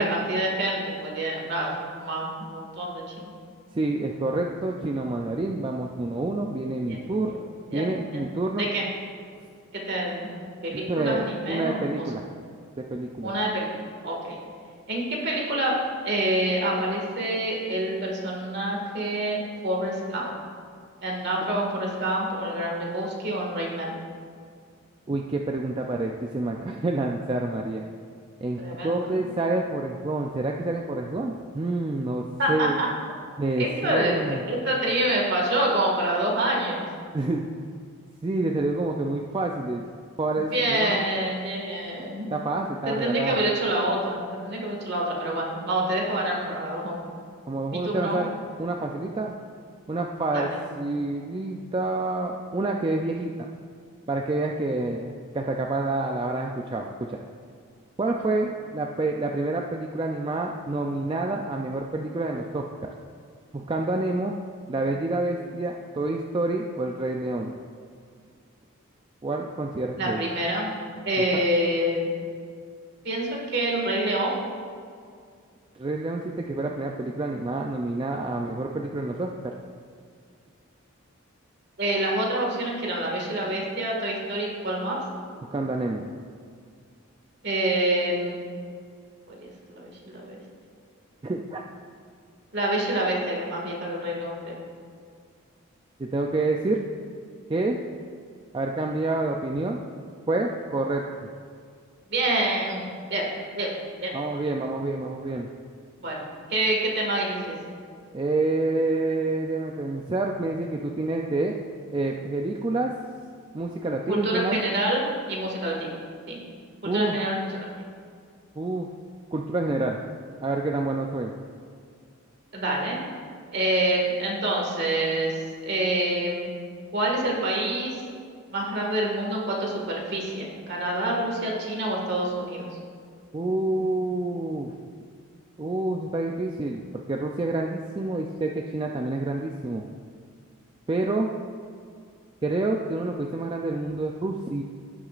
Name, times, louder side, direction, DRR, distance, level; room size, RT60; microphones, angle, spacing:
voice 1, 0.0-3.3 6.9-7.8 8.1-8.3 8.6-8.8 9.7-10.3 10.6-12.0 13.2-13.7 14.0-14.4 14.9-15.7 16.0-20.4 21.0-24.0 28.6-29.3 32.4-32.9 33.6-34.2 34.5-36.9 40.4-42.3 42.9-47.0 47.7-48.2 50.3-50.6 70.0-70.7 71.1-72.1 73.0-74.3 81.8-85.0 87.4-88.4 89.3-90.4 92.5-94.6 102.1-102.8 103.1-103.2 103.5-104.1 106.0-106.2 106.5-107.5 114.1-116.0 116.3-116.4 116.8-117.7 122.5-123.0 123.5-126.5 126.9-128.0 128.5-132.7, right 1 dB, 50° right, -2 dB, 1.8 m, -27 dB
voice 2, 3.7-7.4 7.7-8.7 10.7-12.2 12.8-13.3 25.1-27.9 28.4-32.7 33.4-34.4 37.1-37.4 38.2-39.8 40.2-41.0 42.3-43.4 47.5-48.3 48.6-49.3 49.9-53.5 54.1-57.2 58.0-62.9 63.5-64.4 64.7-67.5 69.2-70.2 71.2-71.4 75.7-79.5 85.5-86.0 91.2-91.6 96.0-96.8 97.5-97.8 98.5-99.8 100.3-101.3 104.1-105.5 108.1-111.5 111.9-112.9 113.5-114.6 116.8-117.2 118.6-118.9 119.3-120.0 120.4-121.3 133.3-134.8 135.6-139.9 140.9-141.3 142.4-144.6, right 2 dB, 25° right, 1 dB, 0.3 m, -28 dB
17.0 x 6.0 x 2.5 m, 2.2 s
head